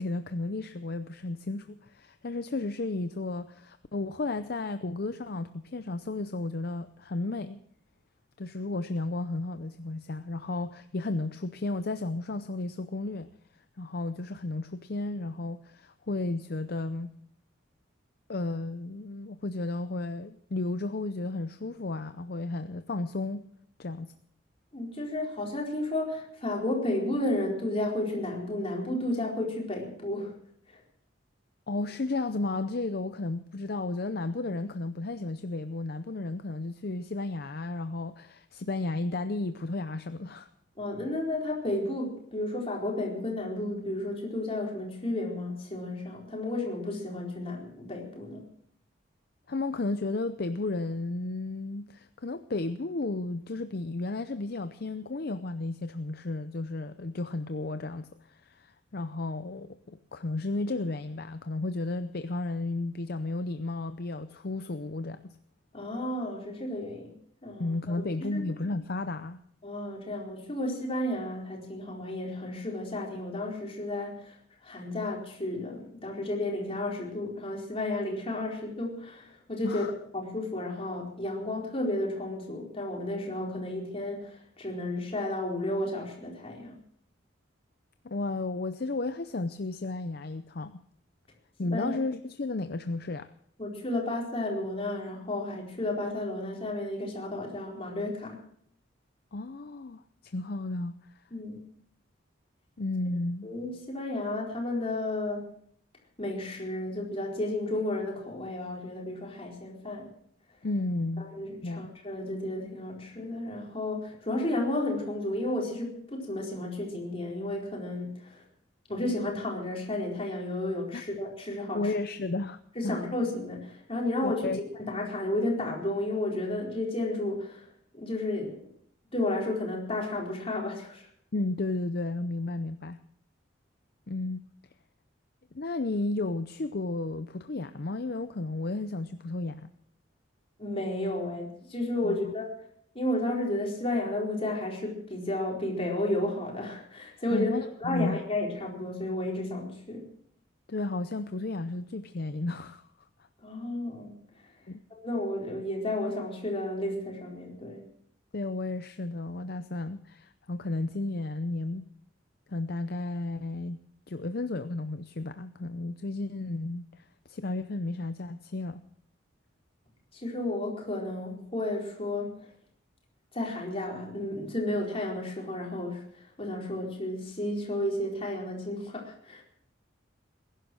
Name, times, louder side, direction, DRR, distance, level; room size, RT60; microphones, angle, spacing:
voice 1, 0.0-7.6 8.4-13.3 13.8-17.1 18.3-23.4 23.8-24.1 31.7-40.5 49.5-65.4 67.6-69.4 79.6-79.9 88.0-90.8 91.6-93.3 99.3-100.9 102.8-103.5 110.6-111.3 111.6-111.9 120.9-121.0 121.7-123.1 124.2-124.6 131.3-133.0 134.1-134.4 135.5-139.7 142.0-142.3 147.3-148.2 150.7-152.9 154.7-154.8 158.3-161.9 162.5-163.8 164.1-166.8 167.3-168.8, left 2 dB, 50° left, 11 dB, 0.6 m, -33 dB
voice 2, 24.7-30.4 30.7-30.8 40.8-48.5 65.7-67.1 67.4-68.5 69.6-74.4 74.6-86.8 91.7-92.0 93.6-98.4 101.3-101.7 103.4-105.5 106.2-110.1 111.2-118.4 118.9-121.9 122.8-124.5 124.8-127.7 127.9-128.6 129.1-131.1 140.6-142.5 142.9-150.0 153.4-154.1 154.9-157.8 170.1-172.5 173.3-179.4, left 1 dB, 30° left, -1 dB, 4.4 m, -32 dB
20.5 x 11.0 x 6.2 m, 0.64 s
head